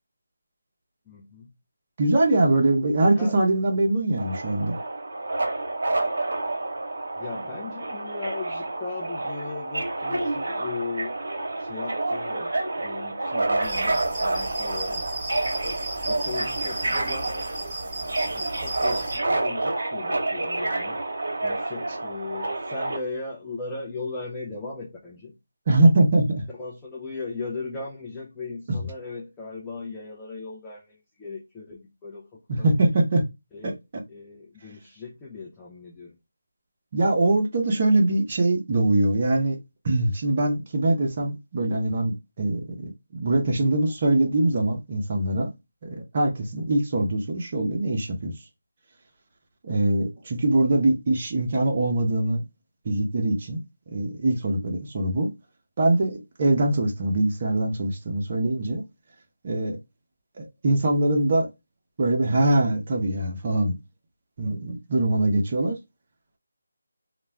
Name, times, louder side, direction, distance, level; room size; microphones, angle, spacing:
voice 1, 1.1-1.5 3.1-3.5 7.2-11.2 11.6-15.1 16.0-17.5 18.2-21.0 21.4-25.4 26.5-32.9 33.5-33.8 34.1-36.1, left 3 dB, 10° left, 0.5 m, -37 dB
voice 2, 2.0-4.8 25.7-26.4 28.7-28.8 32.5-33.3 33.6-33.7 36.9-39.6 39.8-45.5 45.8-48.3 49.6-52.4 52.8-53.6 53.9-55.3 55.8-58.8 59.4-59.8 60.4-61.5 62.0-63.7 64.4-65.8, right 2 dB, 35° right, 0.6 m, -23 dB
Subway metro underground, 4.2-23.0, right 2 dB, 65° right, 0.9 m, -29 dB
sound 1, 13.6-19.2, right 2 dB, 10° right, 0.9 m, -34 dB
2.4 x 2.1 x 3.2 m
figure-of-eight pair, 165°, 0 cm